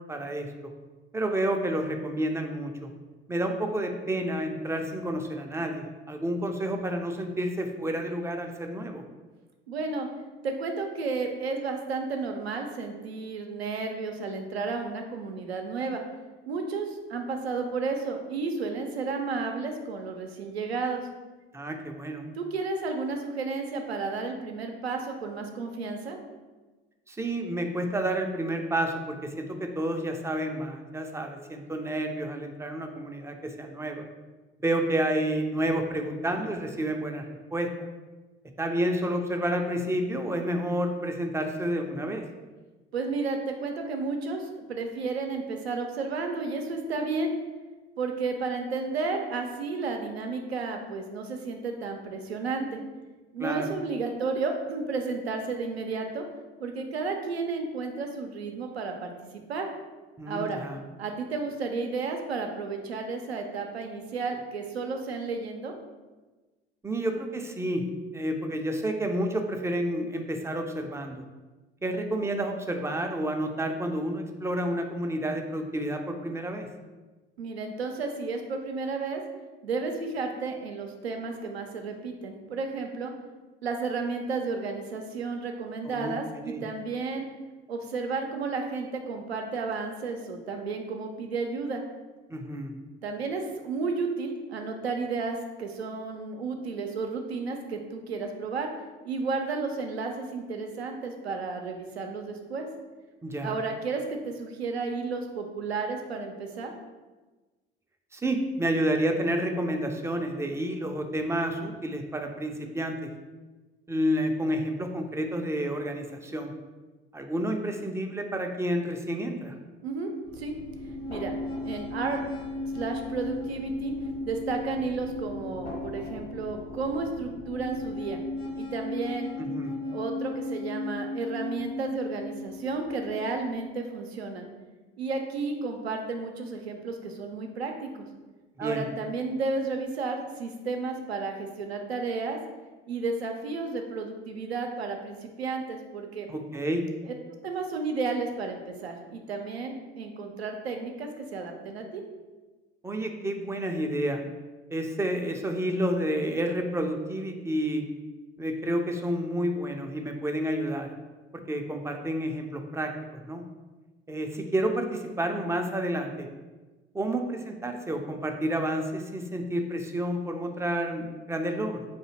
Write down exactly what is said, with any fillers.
para esto, pero veo que lo recomiendan mucho. Me da un poco de pena entrar sin conocer a nadie. ¿Algún consejo para no sentirse fuera de lugar al ser nuevo? Bueno, te cuento que es bastante normal sentir nervios al entrar a una comunidad nueva. Muchos han pasado por eso y suelen ser amables con los recién llegados. Ah, qué bueno. ¿Tú quieres alguna sugerencia para dar el primer paso con más confianza? Sí, me cuesta dar el primer paso porque siento que todos ya saben más, ya sabes, siento nervios al entrar en una comunidad que sea nueva. Veo que hay nuevos preguntando y reciben buenas respuestas. ¿Está bien solo observar al principio o es mejor presentarse de una vez? Pues mira, te cuento que muchos prefieren empezar observando y eso está bien, porque para entender así la dinámica pues no se siente tan presionante. No es Claro. obligatorio presentarse de inmediato porque cada quien encuentra su ritmo para participar. Mm, Ahora, ya. ¿a ti te gustaría ideas para aprovechar esa etapa inicial que solo sean leyendo? Y yo creo que sí, eh, porque yo sé que muchos prefieren empezar observando. ¿Qué recomiendas observar o anotar cuando uno explora una comunidad de productividad por primera vez? Mira, entonces si es por primera vez, debes fijarte en los temas que más se repiten. Por ejemplo, las herramientas de organización recomendadas y Ok. también observar cómo la gente comparte avances o también cómo pide ayuda. Ujú. También es muy útil anotar ideas que son útiles o rutinas que tú quieras probar y guarda los enlaces interesantes para revisarlos después. Ya. Ahora, ¿quieres que te sugiera hilos populares para empezar? Sí, me ayudaría a tener recomendaciones de hilos o temas útiles para principiantes, l- con ejemplos concretos de organización. ¿Alguno imprescindible para quien recién entra? Ujú, sí. Mira, en R slash productivity destacan hilos como, por ejemplo, cómo estructuran su día y también Ujú. otro que se llama herramientas de organización que realmente funcionan. Y aquí comparten muchos ejemplos que son muy prácticos. Ahora, Bien. también debes revisar sistemas para gestionar tareas y desafíos de productividad para principiantes, porque Ok. estos temas son ideales para empezar y también encontrar técnicas que se adapten a ti. Oye, qué buenas ideas. Ese, esos hilos de R Productivity eh, creo que son muy buenos y me pueden ayudar porque comparten ejemplos prácticos, ¿no? Eh, si quiero participar más adelante, ¿cómo presentarse o compartir avances sin sentir presión por mostrar grandes logros?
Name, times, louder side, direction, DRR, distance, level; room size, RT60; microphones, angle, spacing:
voice 1, 0.1-0.5 1.1-2.9 3.3-9.0 21.5-22.2 27.1-34.1 34.6-37.2 37.5-37.7 38.6-42.2 53.4-53.8 60.2-60.8 66.8-67.8 68.1-71.2 71.8-76.7 85.8-86.6 92.3-92.7 103.2-103.6 108.1-113.1 113.9-116.5 117.1-119.5 129.5-129.7 138.6-138.9 146.3-146.9 152.8-154.2 154.7-157.8 158.4-161.0 161.3-163.4 164.1-166.3 166.9-171.9, right 1 dB, 10° right, 4 dB, 0.4 m, -30 dB
voice 2, 9.7-10.1 10.4-16.0 16.5-21.1 22.3-26.2 42.9-47.3 48.0-52.8 53.3-56.3 56.6-59.7 60.3-60.6 61.0-65.7 77.4-79.2 79.6-83.1 83.6-87.3 87.7-91.8 93.0-98.7 99.0-102.7 103.4-106.7 119.8-120.5 121.1-121.3 121.6-122.2 122.6-123.9 124.2-128.2 128.5-129.3 129.9-134.5 135.0-138.1 138.6-142.4 142.9-146.3 147.1-147.2 147.4-152.0, right 4 dB, 85° right, 4 dB, 0.5 m, -32 dB
sound 1, 120.2-133.5, left 2 dB, 80° left, 1.5 m, -36 dB
4.8 x 2.7 x 2.9 m, 1.2 s
figure-of-eight pair, 60°, 30 cm